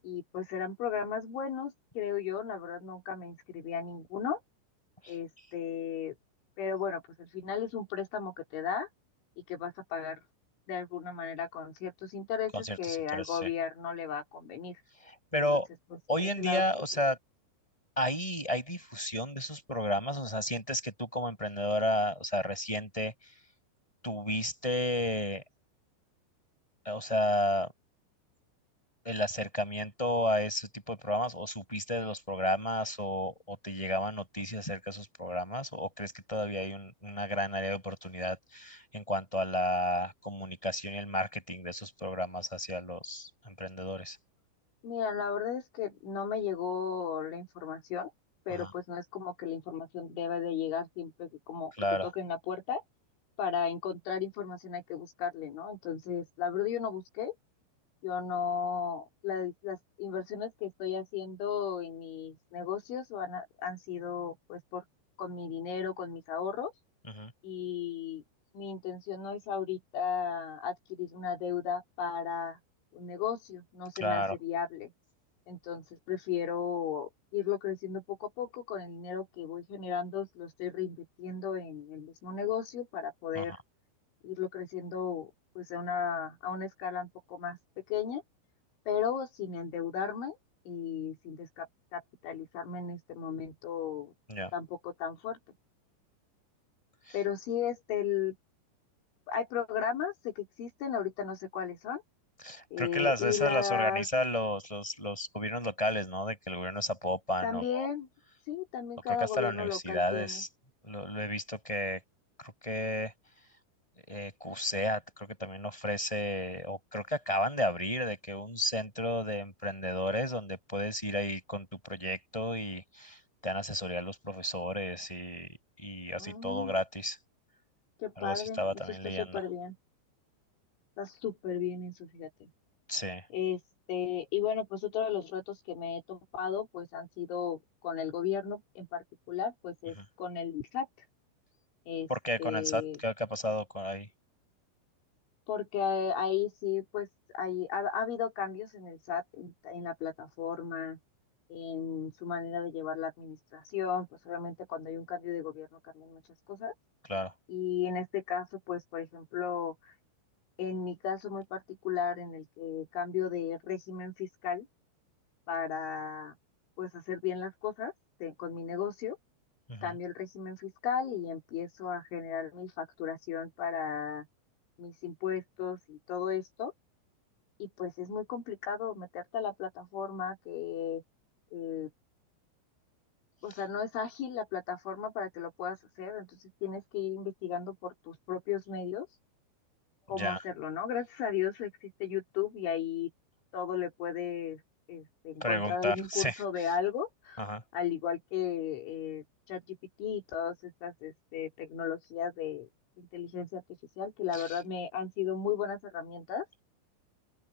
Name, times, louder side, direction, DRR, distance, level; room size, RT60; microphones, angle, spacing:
voice 1, 0.0-4.4 5.1-6.2 6.6-8.9 9.5-10.2 10.7-14.8 15.5-15.6 15.9-16.6 44.8-48.1 48.5-51.7 52.0-52.8 53.4-57.4 58.0-64.8 65.2-66.7 67.4-68.2 68.5-72.6 72.9-74.9 75.5-83.5 84.2-87.6 87.9-88.2 88.9-90.4 90.7-94.1 94.5-95.4 97.1-98.3 99.3-102.0 102.7-104.1 107.4-108.1 108.5-110.4 126.1-126.7 128.0-128.6 128.9-129.8 131.0-132.5 133.3-133.6 133.9-137.6 137.8-140.9 141.9-142.1 142.4-143.0 145.5-147.1 147.3-151.0 151.5-156.2 156.5-156.7 157.5-159.7 160.6-164.7 165.5-166.4 166.8-167.9 168.2-169.2 169.8-174.3 174.8-176.7 177.6-181.0 181.5-181.9 183.4-186.3 186.6-189.1 190.1-193.1 193.5-194.6 194.9-197.4 197.7-202.7 203.0-203.6 204.0-206.5, left 8 dB, 70° left, 6.3 m, -35 dB
voice 2, 12.5-13.5 15.3-15.7 16.1-17.2 18.0-23.1 24.0-25.4 26.8-27.7 29.0-44.2 48.5-48.7 51.8-52.1 67.2-67.3 74.0-74.4 83.3-83.4 94.3-94.5 97.1-97.2 102.4-107.9 109.1-110.5 110.8-112.0 112.4-113.1 114.1-123.2 123.4-125.5 125.8-127.2 128.2-129.4 132.9-133.2 142.1-144.1 157.1-157.3 169.7-169.9 190.2-190.4 195.4-196.4 197.4-197.6 204.3-204.4, left 1 dB, 5° left, 7.4 m, -32 dB
open air
omnidirectional pair, 5.7 m